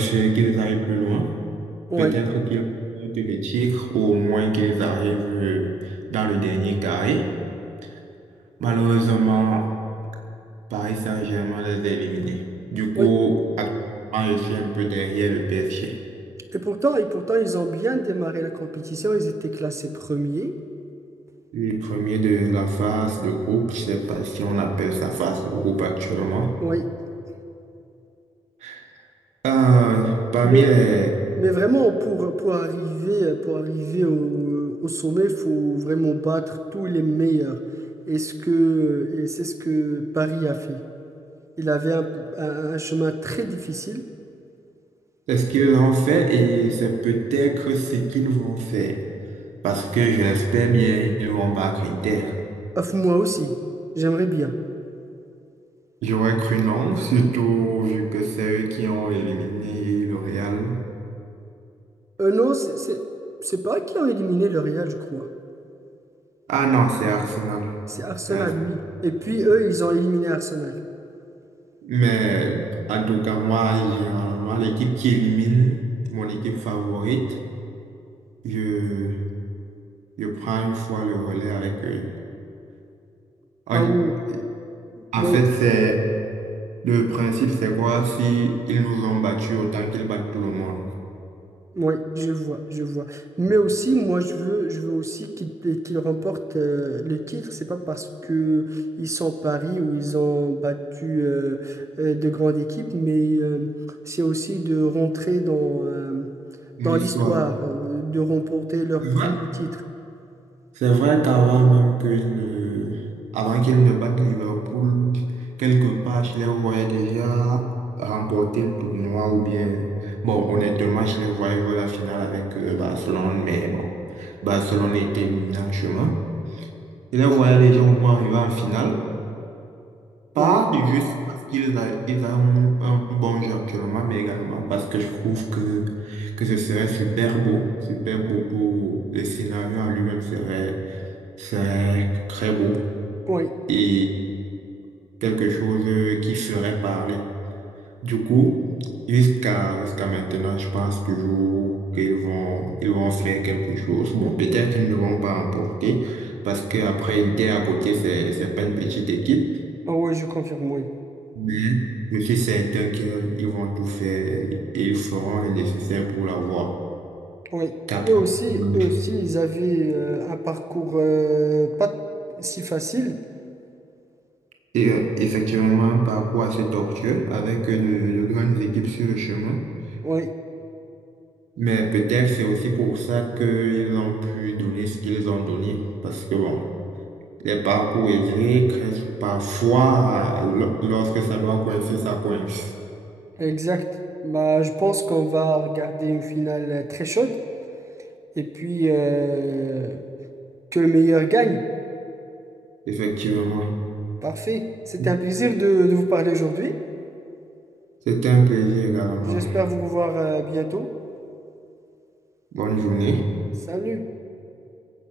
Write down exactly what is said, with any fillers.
sais qu'ils aillent plus loin. Oui. Peut-être qu'ils vont politique, au moins qu'ils arrivent euh, dans le dernier carré. Malheureusement, Paris Saint-Germain les a éliminés. Du Oui. coup, actuellement, je suis un peu derrière le P S G. Et pourtant, et pourtant, ils ont bien démarré la compétition. Ils étaient classés premiers. Le premier de la phase de groupe, je ne sais pas si on appelle ça phase de groupe actuellement. Oui. Euh, parmi Mais, les... mais vraiment, pour, pour arriver, pour arriver au, au sommet, il faut vraiment battre tous les meilleurs. Et, ce que, et c'est ce que Paris a fait. Il avait un, un- un chemin très difficile. C'est ce qu'ils ont fait et c'est peut-être ce qu'ils vont faire. Parce que je l'espère bien, ils ne vont pas critère. Ah, moi aussi, j'aimerais bien. J'aurais cru non, surtout vu que c'est eux qui ont éliminé le Real. Euh, non, c'est c'est- c'est pas qui ont éliminé le Real, je crois. Ah non, c'est Arsenal. C'est C'est Arsenal, Arsenal. oui. Et puis eux, ils ont éliminé Arsenal. Mais en tout cas, moi, généralement, l'équipe qui élimine mon équipe favorite, je, je prends une fois le relais avec eux. Ah En, oui, en fait, oui, c'est le principe, c'est quoi? Si ils nous ont battus, autant qu'ils battent tout le monde. oui, je vois, je vois. Mais aussi, moi, je veux, je veux aussi qu'ils qu'ils remportent euh, le titre. C'est pas parce que ils sont Paris ou ils ont battu euh, euh, de grandes équipes, mais euh, c'est aussi de rentrer dans, euh, dans l'histoire, L'histoire. euh, de remporter leur C'est vrai, premier titre. c'est vrai qu'avant même qu'ils ne, avant qu'ils ne battent Liverpool, quelque part, je les voyais déjà remporter le tournoi ou bien, bon, honnêtement, je les voyais jouer la finale avec euh, Barcelone, mais bon, Barcelone était éliminé en chemin. Je les voyais déjà au moins arriver en finale, Oui, pas juste parce qu'ils a- ils ont un bon jeu actuellement, mais également parce que je trouve que, que ce serait super beau, super beau pour le scénario en lui-même serait, serait très beau oui. et quelque chose qui ferait parler. Du coup, jusqu'à jusqu'à maintenant, je pense toujours qu'ils vont, ils vont faire quelque chose. Bon, peut-être qu'ils ne vont pas emporter, parce qu'après, Inter à côté, c'est c'est pas une petite équipe. Ah oui, je confirme, oui. Mais je suis certain qu'ils vont tout faire et ils feront le nécessaire pour l'avoir. Oui. Eux Qu'après, aussi, eux aussi, ils avaient euh, un parcours euh, pas si facile. et euh, effectivement, un parcours assez tortueux avec euh, de, de grandes équipes sur le chemin. Oui, Mais peut-être c'est aussi pour ça qu'ils ont pu donner ce qu'ils ont donné. Parce que bon, les parcours écrits, parfois, lo- lorsque ça doit coincer, ça coince. exact. Bah, je pense qu'on va regarder une finale euh, très chaude. Et puis, euh, que le meilleur gagne. Effectivement. Parfait. C'était un plaisir de, de vous parler aujourd'hui. C'était un plaisir également. J'espère vous revoir euh, bientôt. Bonne journée. Salut.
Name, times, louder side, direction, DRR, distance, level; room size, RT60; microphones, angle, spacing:
voice 1, 0.0-1.4 2.0-2.6 2.9-7.3 8.6-9.8 10.7-12.4 12.7-16.0 21.5-26.5 28.6-28.9 29.4-31.1 45.3-49.0 49.6-52.3 56.0-60.8 66.5-67.7 68.3-68.5 69.2-69.5 71.8-77.4 78.4-79.2 80.2-82.1 83.7-83.9 85.1-85.9 86.8-90.8 106.8-107.4 109.0-109.3 110.8-113.1 113.3-115.2 115.6-117.7 118.0-126.2 126.5-126.7 127.1-129.0 130.3-131.1 131.5-141.0 141.4-142.8 143.7-144.1 145.2-147.2 148.0-148.7 149.1-159.5 161.3-166.8 167.9-168.1 168.5-168.9 174.7-179.7 181.6-186.7 187.4-192.7 202.9-203.7 205.0-205.1 208.1-209.6 212.5-213.2, right 4 dB, 90° right, 3 dB, 1.2 m, -22 dB
voice 2, 16.5-20.5 26.6-26.9 30.4-30.7 31.4-37.6 38.1-40.8 41.6-44.0 52.8-53.5 53.9-54.5 62.2-63.0 63.4-65.3 67.9-70.7 83.7-84.1 85.0-85.4 91.7-103.7 104.1-106.3 106.8-109.7 130.4-130.6 143.3-143.5 159.9-160.9 167.5-167.7 168.0-171.9 172.4-173.2 180.0-180.3 193.4-193.8 194.2-197.4 198.4-200.0 200.7-201.6 204.2-206.8 209.2-210.9 213.7-214.0, right 2 dB, 25° right, 6 dB, 1.2 m, -23 dB
20.5 x 8.3 x 5.9 m, 2.7 s
supercardioid pair, 55°, 12 cm